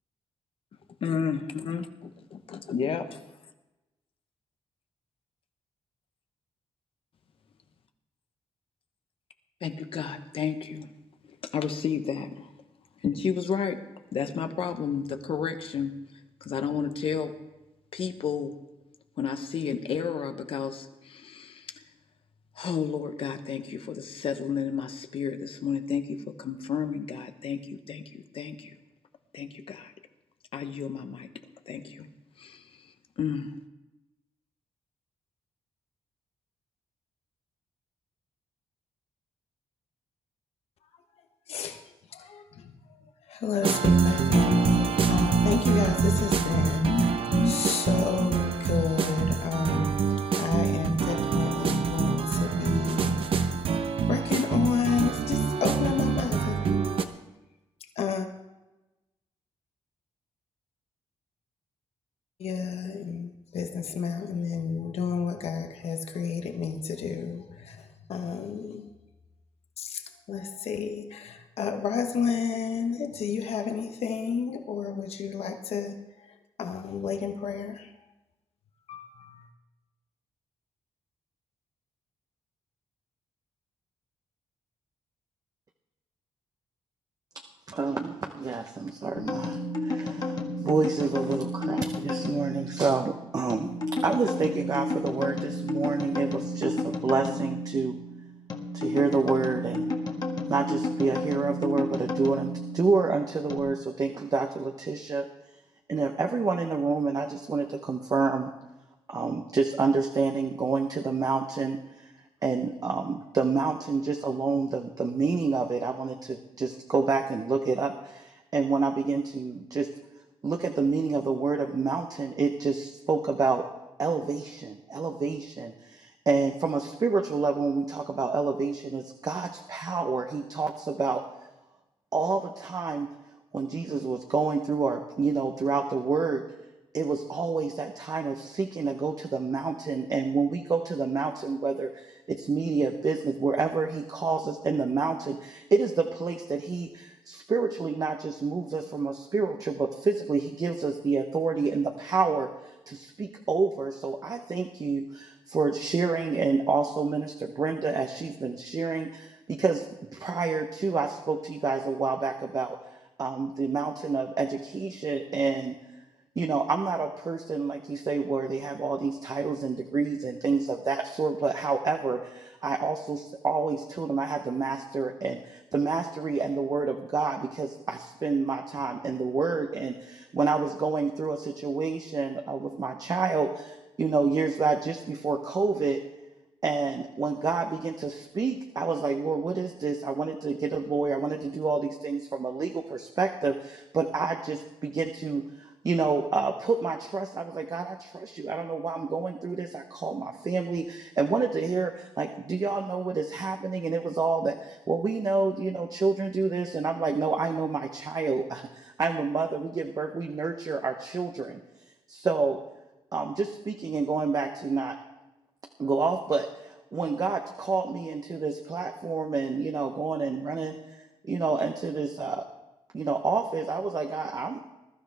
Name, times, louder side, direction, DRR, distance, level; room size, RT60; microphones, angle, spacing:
voice 1, 1.0-3.1 9.6-10.9 11.2-12.5 13.0-13.8 14.1-15.9 16.4-17.3 17.9-18.5 19.2-21.8 22.6-28.7 29.3-29.9 30.5-31.3 31.7-32.1 32.4-32.9 33.2-33.5, left 7 dB, 65° left, 8 dB, 1.1 m, -32 dB
voice 2, 41.5-41.8 42.1-53.2 54.1-56.8 58.0-58.3 62.4-68.9 69.8-70.0 70.3-77.9 78.9-79.4, left 6 dB, 85° left, 6 dB, 1.1 m, -30 dB
sound 1, 43.6-57.0, right 5 dB, 60° right, 1.0 m, -26 dB
voice 3, 87.7-98.0 98.7-99.9 100.5-105.3 105.9-108.5 109.1-112.1 112.4-119.9 120.4-123.6 124.0-131.2 132.1-133.1 133.5-136.4 136.9-159.8 160.1-162.8 163.2-165.8 166.4-186.0 186.6-211.6 212.1-212.6 213.1-215.0 215.8-222.4 222.9-224.6, right 4 dB, 35° right, 4 dB, 0.9 m, -28 dB
sound 2, 89.1-103.6, left 2 dB, 40° left, 1.6 m, -32 dB
20.5 x 12.5 x 3.4 m, 1.0 s
cardioid pair, 120°, 10 cm